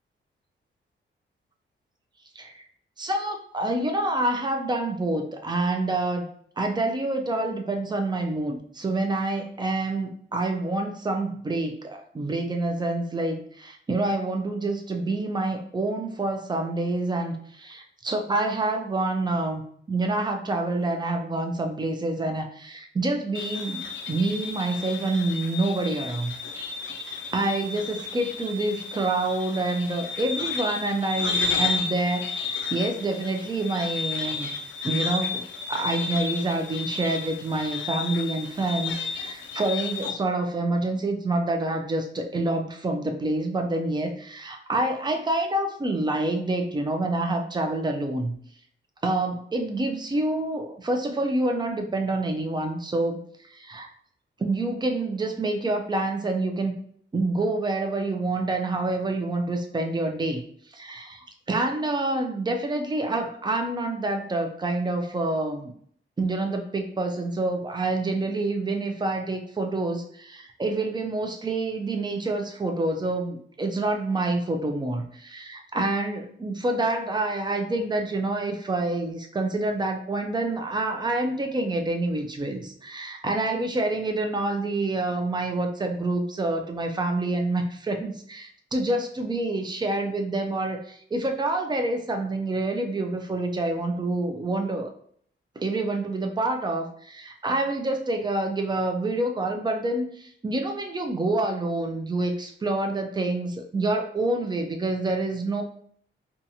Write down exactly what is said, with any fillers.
So, uh, you know, I have done both, and uh, I tell you, it all depends on my mood. So, when I am, I want some break, uh, break in a sense like, you know, I want to just be my own for some days. And so, I have gone, uh, you know, I have traveled and I have gone some places and uh, just being me, myself, and nobody around. I just escape to this crowd and uh, everyone, and I am there. Yes, definitely, my um, you know itineraries are being shared with my family and friends. For any sort of emergency, it's not that I have just eloped from the place, but then yes, I I kind of liked it. You know, when I have traveled alone, um, it gives you, first of all, you are not dependent on anyone, so you can just make your plans and you can go wherever you want and however you want to spend your day. And uh, definitely I, I'm not that uh, kind of um, you know the big person, so I generally, even if I take photos, it will be mostly the nature's photos, so it's not my photo more. And for that, i i think that, you know if I consider that point, then i i am taking it any which ways, and I'll be sharing it in all the uh, my WhatsApp groups uh, to my family and my friends, to just to be shared with them. Or if at all there is something really beautiful which I want to want to, everyone to be the part of, I will just take a give a video call. But then, you know, when you go alone, you explore the things your own way, because there is no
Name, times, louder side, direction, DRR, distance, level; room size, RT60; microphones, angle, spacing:
voice 1, 3.0-6.3 6.6-19.6 19.9-23.8 24.1-26.3 27.3-34.5 34.8-48.3 49.0-53.9 54.4-56.7 57.1-60.4 60.7-65.7 66.2-94.9 95.6-105.6, right 2 dB, 20° right, 4 dB, 0.4 m, -27 dB
sound 1, 23.3-40.1, left 5 dB, 65° left, 0.4 m, -32 dB
2.8 x 2.3 x 2.7 m, 0.62 s
cardioid pair, 95°, 21 cm